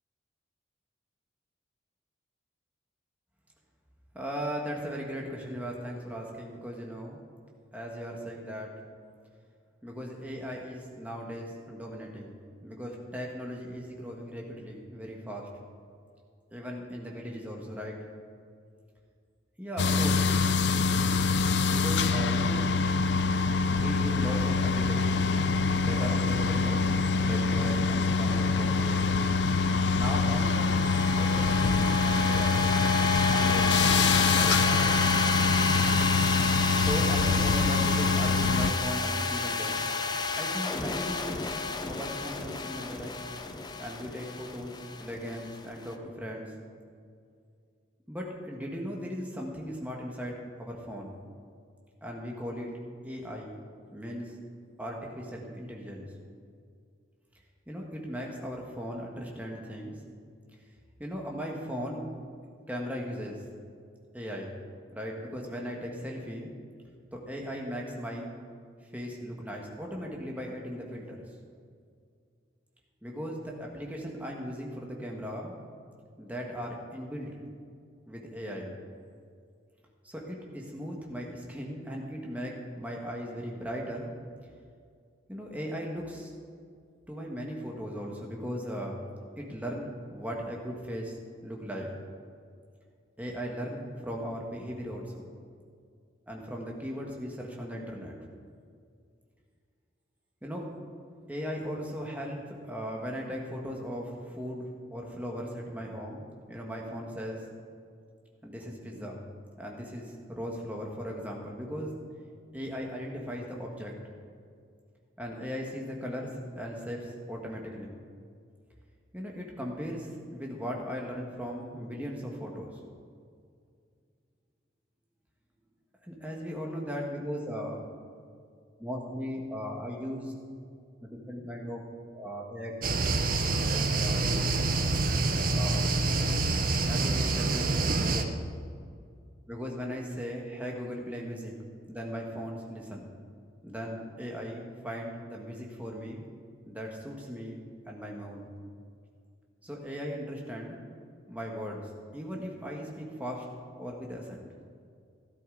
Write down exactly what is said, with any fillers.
Uh, that's a very great question, Nivas. Thanks for asking because you know, as you are saying that, because A I is nowadays dominating, because technology is growing rapidly, very fast, even in the villages also, right? Yeah, of course. Because uh, you know, we use lots of applications that are available for daily life and online banking. Now, yeah, yes, right. So I am over that because I use my phone every single day. I think many people use mobile phone every single day, right? And we take photos, play games, and talk to friends. But did you know there is something smart inside our phone? And we call it A I, means artificial intelligence. You know, it makes our phone understand things. You know, uh, my phone camera uses A I, right? Because when I take selfie, so A I makes my face look nice automatically by adding the filters. Because the application I'm using for the camera that are inbuilt with A I. So it smooth my skin and it make my eyes very brighter. You know, AI looks to my many photos also because uh, it learn what a good face look like. AI learn from our behavior also and from the keywords we search on the internet. You know, AI also help uh, when I take photos of food or flowers at my home. You know, my phone says this is pizza and this is rose flower, for example, because AI identifies the object and A I sees the colors and shapes automatically. You know, it compares with what I learned from billions of photos. And as we all know that because uh, mostly uh, I use a different kind of uh, A I tools like uh, you know uh, as you mentioned this Google, because when I say hey Google play music, then my phones listen. Then A I find the music for me that suits me and my mood. So A I understand my words even if I speak fast or with accent.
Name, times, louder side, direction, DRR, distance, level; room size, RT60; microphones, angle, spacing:
voice 1, 4.1-7.2 7.7-8.7 9.8-15.5 16.5-18.1 19.6-20.4 21.7-22.7 23.7-25.3 25.7-26.8 27.2-29.1 29.9-30.7 31.2-32.6 33.3-35.1 36.8-39.9 40.3-43.2 43.8-46.5 48.1-51.2 52.0-52.7 53.0-53.6 53.9-54.4 54.8-56.1 57.7-59.9 61.0-62.1 62.7-63.4 64.1-64.5 64.9-66.5 67.1-68.3 68.9-71.2 73.0-75.5 76.2-77.4 78.1-78.8 80.0-84.1 85.3-86.3 87.1-89.0 89.4-91.2 91.4-91.9 93.2-95.2 96.3-98.2 100.4-100.7 101.3-107.4 108.4-109.2 109.6-111.9 112.5-113.9 115.2-116.3 116.5-118.0 119.1-122.8 126.0-127.8 128.8-130.3 131.0-131.8 132.1-133.0 133.6-134.5 135.5-135.9 136.9-138.3 139.5-141.5 141.9-143.1 143.6-146.2 146.6-147.6 147.9-148.5 149.6-150.8 151.3-153.5 153.8-154.4, equal, 10° right, -1 dB, 1.5 m, -38 dB
sound 1, 19.8-38.7, left 4 dB, 70° left, 0.5 m, -25 dB
sound 2, 27.5-45.8, left 4 dB, 20° left, 0.5 m, -31 dB
sound 3, 132.8-138.2, right 3 dB, 45° right, 0.8 m, -27 dB
13.5 x 12.0 x 3.9 m, 2.2 s
head